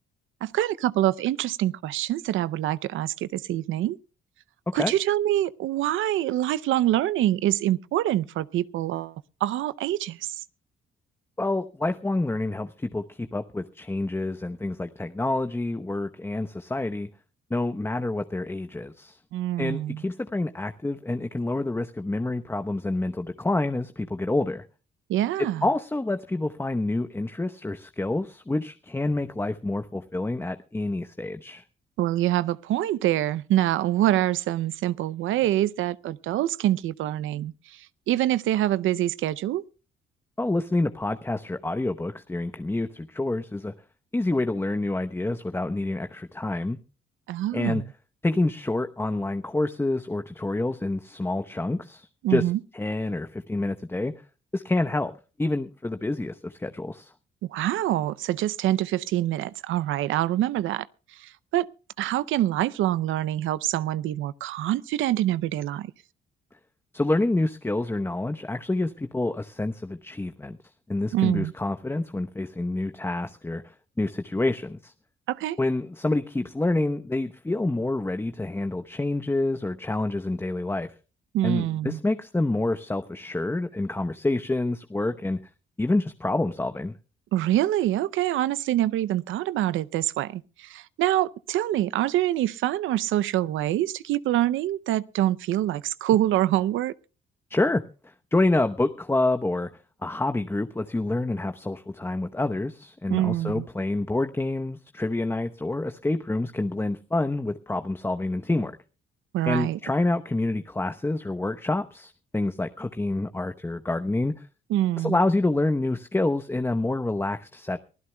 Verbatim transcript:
I've got a couple of interesting questions that I would like to ask you this evening. Could Okay. you tell me why lifelong learning is important for people of all ages? Well, lifelong learning helps people keep up with changes in things like technology, work, and society, no matter what their age is. And it Mm, keeps the brain active and it can lower the risk of memory problems and mental decline as people get older. It yeah. also lets people find new interests or skills, which can make life more fulfilling at any stage. Well, you have a point there. Now, what are some simple ways that adults can keep learning, even if they have a busy schedule? While listening to podcasts or audiobooks during commutes or chores is a easy way to learn new ideas without needing extra time. And Oh, taking short online courses or tutorials in small chunks, just hmm, ten or fifteen minutes a day, this can help, even for the busiest of schedules. wow. So just ten to fifteen minutes. All right, I'll remember that. But how can lifelong learning help someone be more confident in everyday life? So, learning new skills or knowledge actually gives people a sense of achievement, and this can boost Mm, confidence when facing new tasks or new situations. okay. When somebody keeps learning, they feel more ready to handle changes or challenges in daily life. And this Hmm. makes them more self assured in conversations, work, and even just problem solving. Really? Okay. Honestly, never even thought about it this way. Now, tell me, are there any fun or social ways to keep learning that don't feel like school or homework? Sure. Joining a book club or a hobby group lets you learn and have social time with others. And also, Hmm. playing board games, trivia nights, or escape rooms can blend fun with problem solving and teamwork. And Right. trying out community classes or workshops, things like cooking, art, or gardening, this Hmm. allows you to learn new skills in a more relaxed setting.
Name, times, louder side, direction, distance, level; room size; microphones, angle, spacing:
voice 1, 0.4-4.0 4.7-9.1 9.4-10.4 19.3-20.0 25.1-25.7 32.0-39.6 47.3-47.9 52.2-52.6 57.5-60.9 61.1-61.7 62.0-65.9 71.1-71.5 75.3-75.6 81.3-82.0 87.3-96.9 103.1-103.7 109.3-109.8 114.7-115.2, right 13 dB, 80° right, 0.6 m, -25 dB
voice 2, 11.4-17.1 17.5-19.2 19.6-24.6 25.4-31.6 40.4-43.7 44.1-46.8 47.5-47.8 48.2-52.5 52.7-54.1 54.5-55.1 55.4-57.1 66.9-70.6 70.9-74.9 75.6-80.9 81.4-85.5 85.8-86.9 97.5-99.7 100.0-108.8 109.5-114.5 115.0-117.8, left 2 dB, 10° left, 0.9 m, -27 dB
24.5 x 15.5 x 2.3 m
cardioid pair, 90°, 20 cm